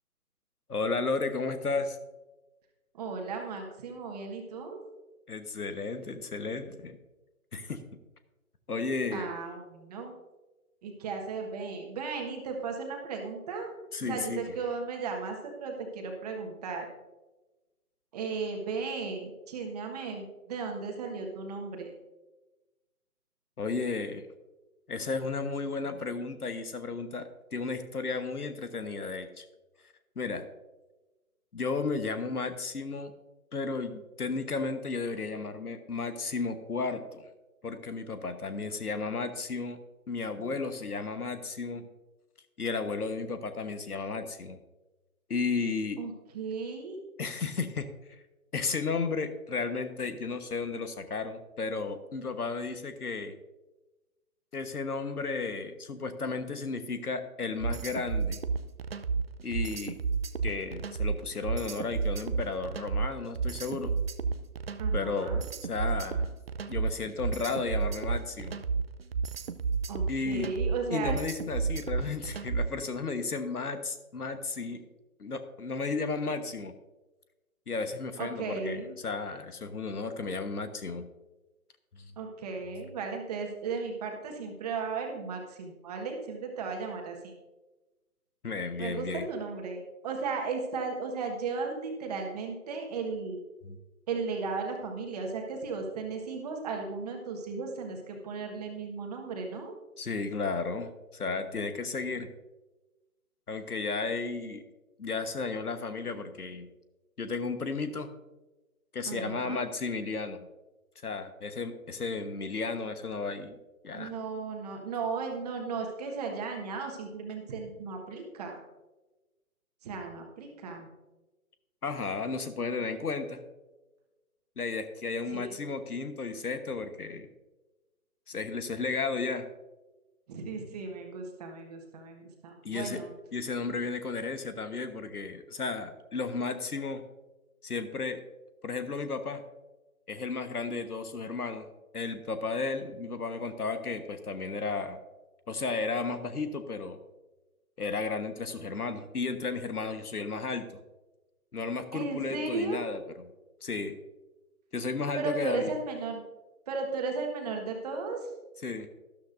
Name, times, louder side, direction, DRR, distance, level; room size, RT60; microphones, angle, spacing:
voice 1, 0.7-2.0 5.3-7.0 7.5-7.8 8.7-9.3 13.9-14.4 23.6-24.3 24.9-29.4 30.2-30.5 31.5-33.1 33.5-37.3 37.6-39.8 40.1-41.9 42.6-44.6 45.3-46.0 47.2-47.9 48.5-53.3 54.5-58.4 59.4-60.0 60.4-64.0 64.9-65.4 65.7-66.3 66.7-68.6 70.1-70.5 70.9-74.8 75.2-76.7 77.7-81.0 82.0-82.1 88.4-89.2 93.6-93.8 100.0-102.3 103.5-104.6 105.0-106.7 107.2-108.1 108.9-110.5 111.0-113.6 113.8-114.1 121.8-123.4 124.6-127.3 128.3-129.5 132.6-133.0 133.3-137.0 137.6-138.2 138.6-139.4 140.1-141.7 141.9-145.0 145.5-147.0 147.8-150.7 151.5-153.0 153.6-154.0 154.7-155.7 158.6-158.9, left 4 dB, 85° left, 9 dB, 1.3 m, -33 dB
voice 2, 2.9-4.8 9.1-10.1 10.8-16.9 18.1-21.9 46.0-47.0 64.8-65.5 69.9-71.2 78.2-78.9 82.2-87.3 88.8-93.4 94.1-99.7 109.1-109.6 113.9-118.6 119.8-120.9 125.3-125.7 130.3-133.1 151.9-152.9 155.1-156.2 156.7-158.3, right 4 dB, 25° right, 2 dB, 1.4 m, -35 dB
sound 1, 57.6-72.8, right 5 dB, 45° right, 0.5 m, -31 dB
12.5 x 12.0 x 2.6 m, 1.1 s
figure-of-eight pair, 145°, 44 cm